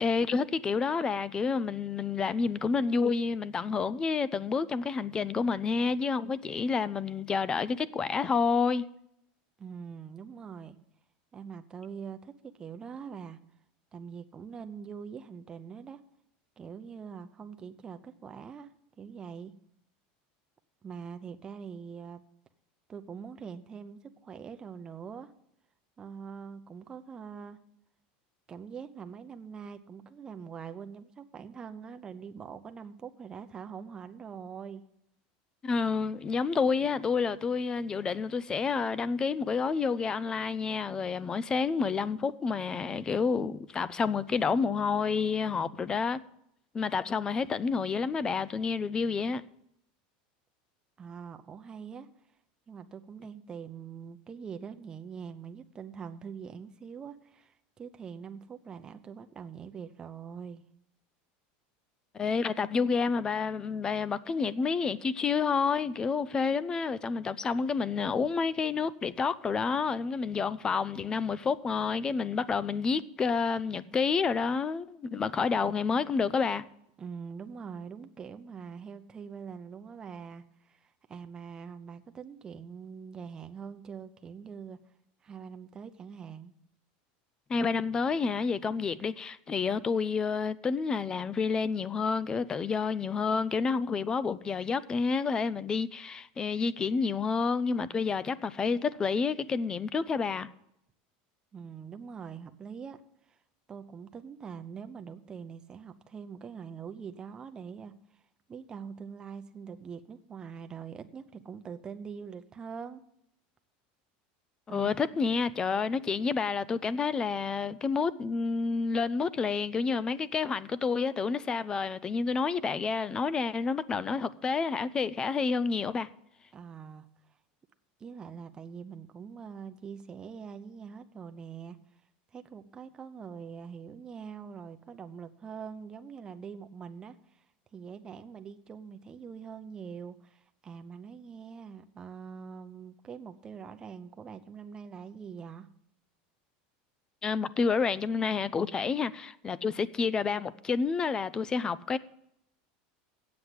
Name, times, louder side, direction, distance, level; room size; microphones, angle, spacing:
voice 1, 0.0-8.9 35.6-46.2 46.7-49.4 62.1-76.6 87.5-100.5 114.7-126.1 147.2-152.0, left 5 dB, 15° left, 0.4 m, -29 dB
voice 2, 9.6-10.8 11.3-13.4 13.9-16.0 16.6-18.7 19.0-19.5 20.8-22.2 22.9-25.3 26.0-27.6 28.5-34.8 51.0-52.1 52.7-60.6 77.0-84.8 85.2-86.5 101.5-103.0 103.3-103.4 103.7-107.9 108.5-113.0 114.7-115.2 126.5-127.1 128.0-131.8 132.3-137.4 137.7-145.7, right 6 dB, 20° right, 0.7 m, -43 dB
8.6 x 7.7 x 8.1 m
supercardioid pair, 160°, 5 cm